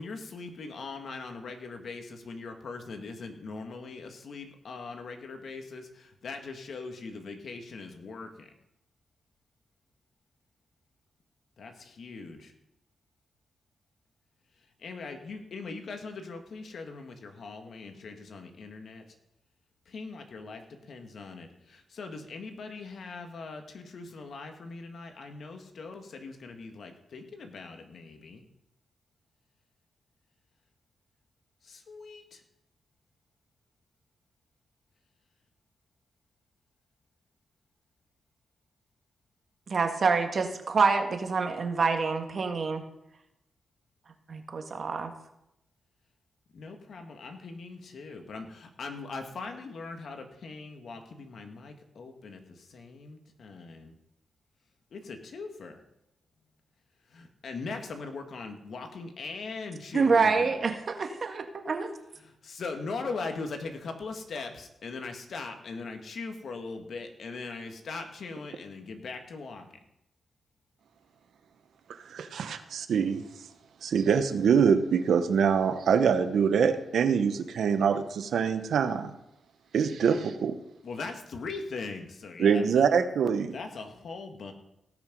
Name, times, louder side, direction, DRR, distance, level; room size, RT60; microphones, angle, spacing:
voice 1, 0.0-8.5 11.6-12.5 14.8-19.0 19.9-20.6 20.9-28.4 31.6-32.4 46.5-53.9 54.9-55.8 57.1-60.6 62.2-69.7 80.8-82.9 83.5-84.5, left 4 dB, 70° left, 5 dB, 1.7 m, -40 dB
voice 2, 39.7-42.8 44.3-45.1 59.9-61.9, right 4 dB, 55° right, 5 dB, 1.6 m, -26 dB
voice 3, 72.1-73.2 73.8-79.1 79.7-80.5 82.4-83.6, right 6 dB, 80° right, 10 dB, 0.9 m, -24 dB
17.5 x 6.1 x 5.3 m, 0.83 s
cardioid pair, 65°, 0 cm